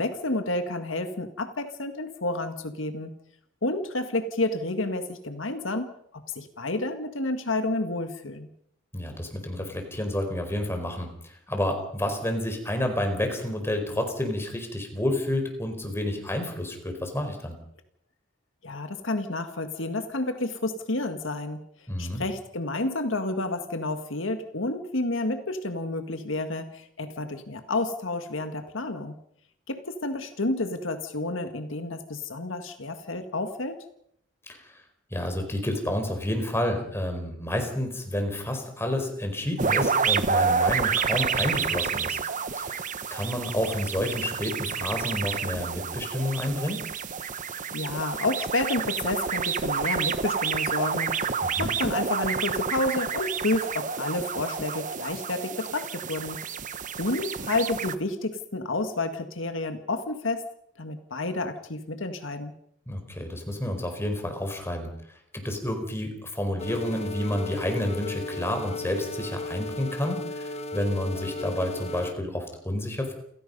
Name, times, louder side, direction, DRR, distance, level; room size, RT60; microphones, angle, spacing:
voice 1, 0.0-3.1 3.6-5.9 6.4-8.5 18.6-21.6 22.0-29.2 29.7-33.8 47.7-56.4 57.0-60.4 60.8-62.5, left 2 dB, 75° left, 7 dB, 1.8 m, -30 dB
voice 2, 8.9-17.5 21.9-22.2 34.5-34.6 35.1-42.2 42.6-42.8 43.1-46.8 51.4-51.7 62.9-64.9 65.3-73.1, left 1 dB, 15° left, 4 dB, 4.6 m, -30 dB
sound 1, 39.6-58.0, right 6 dB, 40° right, 1.1 m, -29 dB
sound 2, 66.6-72.1, left 1 dB, 30° left, 1.6 m, -35 dB
29.0 x 16.5 x 5.4 m, 0.72 s
head